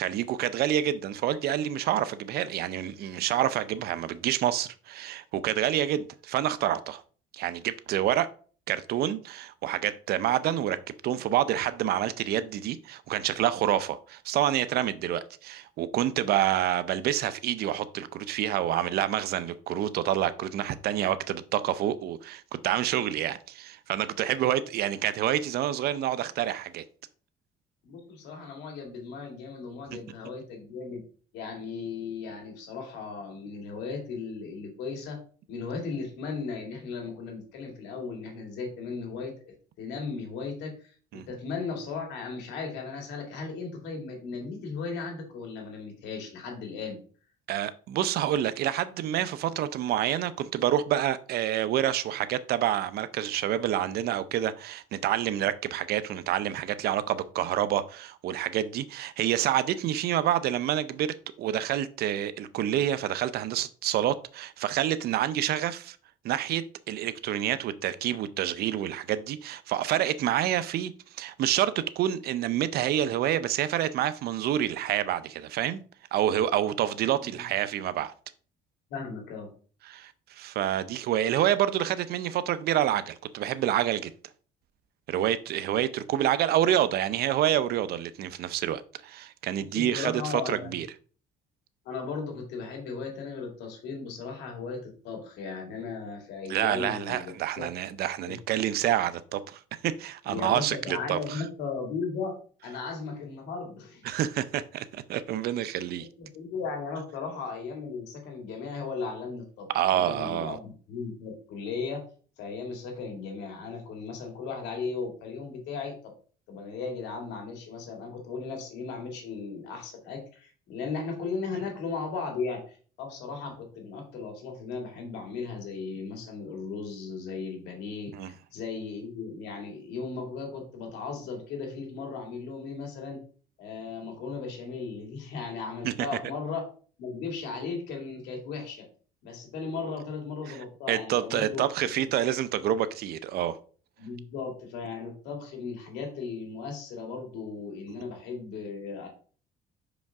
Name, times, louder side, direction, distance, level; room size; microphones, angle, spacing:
voice 1, 0.0-7.0 7.3-8.3 8.7-10.8 11.0-26.8 41.1-41.2 47.5-66.0 66.2-70.9 71.2-75.8 76.1-78.1 79.9-84.1 85.1-90.9 96.5-101.2 104.0-106.1 109.7-110.6 128.1-128.3 135.8-135.9 140.5-140.6 140.9-143.6, right 11 dB, 70° right, 0.6 m, -28 dB
voice 2, 27.8-31.0 31.3-35.2 35.5-39.3 39.8-40.9 41.3-47.0 77.2-77.5 78.9-79.5 89.7-90.8 91.9-97.6 98.3-98.4 100.3-104.0 106.0-112.0 112.4-116.1 116.5-133.2 133.6-136.6 137.0-138.8 139.2-141.9 144.0-149.1, left 4 dB, 85° left, 2.3 m, -36 dB
5.7 x 5.1 x 3.5 m
cardioid pair, 110°, 17 cm